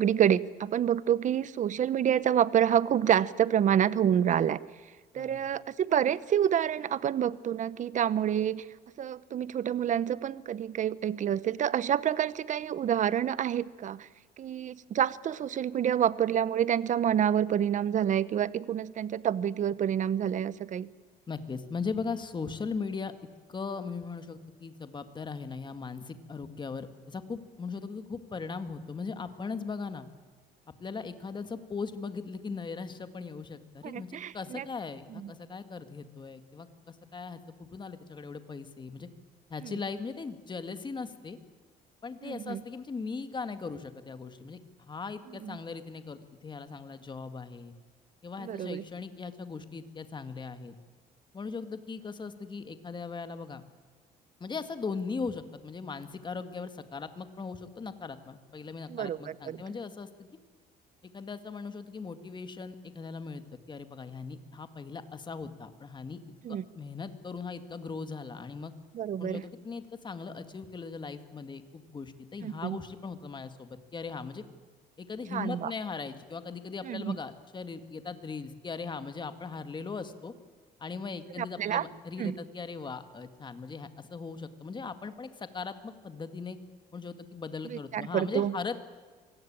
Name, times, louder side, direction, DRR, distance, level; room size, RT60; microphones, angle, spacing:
voice 1, 0.0-4.6 5.1-8.6 9.0-14.1 14.4-20.9 33.8-34.6 35.1-35.3 39.6-39.7 42.2-42.6 45.4-45.6 48.4-48.8 58.9-59.6 66.4-66.6 68.9-69.4 72.4-72.8 75.3-75.7 76.8-77.2 81.4-81.8 82.2-82.4 87.6-88.5, right 9 dB, 45° right, 18 dB, 0.9 m, -28 dB
voice 2, 21.3-23.1 23.5-30.1 30.8-39.1 39.5-41.4 42.0-44.6 44.9-47.7 48.2-50.7 51.3-53.6 54.4-60.3 61.1-66.2 66.8-68.7 69.2-74.4 75.0-80.3 80.8-86.6 86.9-88.8, left 4 dB, 25° left, 9 dB, 2.0 m, -39 dB
24.5 x 18.0 x 8.8 m, 1.5 s
cardioid pair, 110°, 17 cm